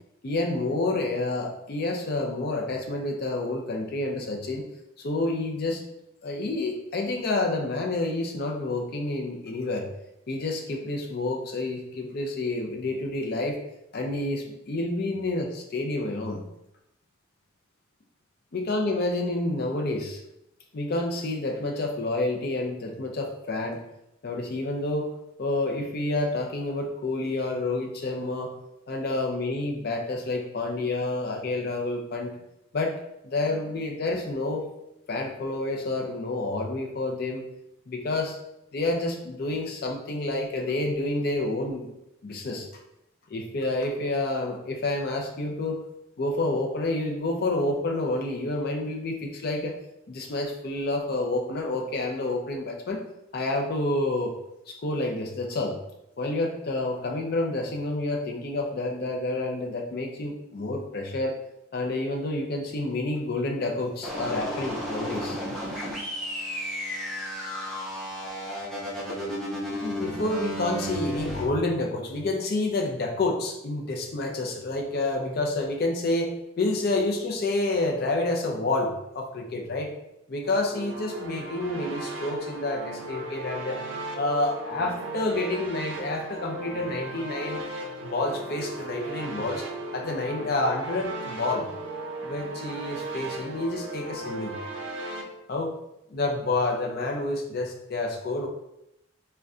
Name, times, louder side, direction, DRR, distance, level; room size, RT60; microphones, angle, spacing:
voice 1, 0.2-4.6 5.0-5.8 6.2-9.9 10.3-13.6 13.9-16.4 18.5-20.2 20.7-23.8 24.2-25.1 25.4-28.5 28.9-32.3 32.7-32.9 33.2-34.6 35.1-37.4 37.9-38.4 38.7-41.9 42.2-42.7 43.3-45.8 46.2-49.7 50.1-53.0 53.3-54.3 54.7-55.8 56.2-61.3 61.7-65.4 69.8-79.9 80.3-83.8 84.2-87.7 88.0-89.6 89.9-91.7 92.2-94.5 95.5-95.8 96.1-98.5, left 2 dB, 50° left, 1 dB, 0.5 m, -29 dB
sound 1, 64.0-71.4, equal, ahead, 0.6 m, -33 dB
sound 2, 80.4-95.2, right 2 dB, 70° right, 0.4 m, -36 dB
2.5 x 2.2 x 3.5 m, 0.84 s
head